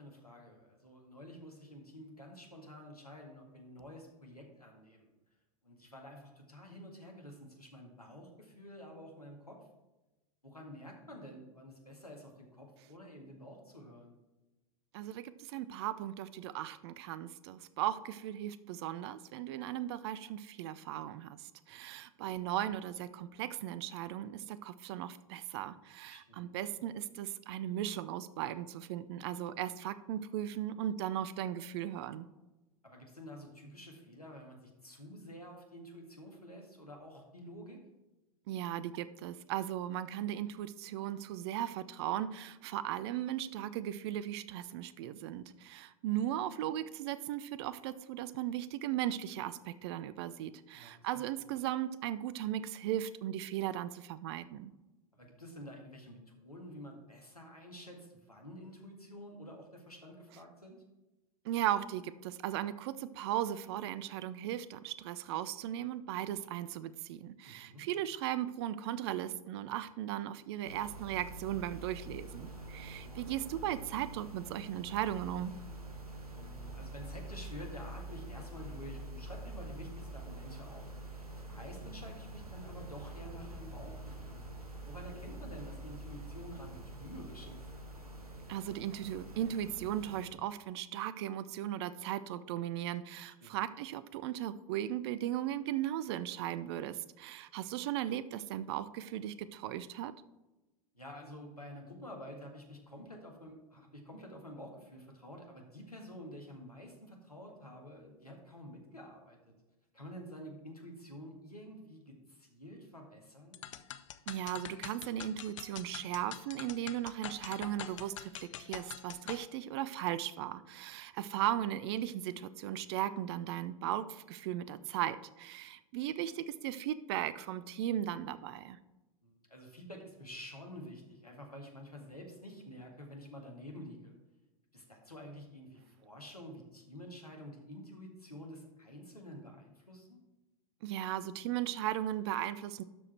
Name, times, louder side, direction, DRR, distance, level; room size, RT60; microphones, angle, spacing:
voice 1, 0.0-5.1 5.6-9.6 10.4-14.2 26.1-26.5 32.8-37.8 50.7-50.9 51.4-51.5 55.1-60.8 67.5-67.8 72.6-73.1 76.3-80.9 81.3-84.5 84.9-87.6 93.4-93.6 100.9-109.5 109.9-113.6 121.3-121.4 129.2-134.1 134.7-140.2, equal, 85° left, 1 dB, 1.9 m, -49 dB
voice 2, 14.9-32.3 38.5-54.7 61.4-75.5 88.5-100.1 114.3-128.8 140.8-142.8, right 12 dB, 45° right, 15 dB, 0.5 m, -37 dB
sound 1, 70.6-90.3, right 2 dB, 80° right, 1.3 m, -46 dB
sound 2, 113.5-119.5, left 11 dB, 60° left, 0.5 m, -45 dB
12.5 x 4.9 x 4.5 m, 1.1 s
figure-of-eight pair, 90°, 19 cm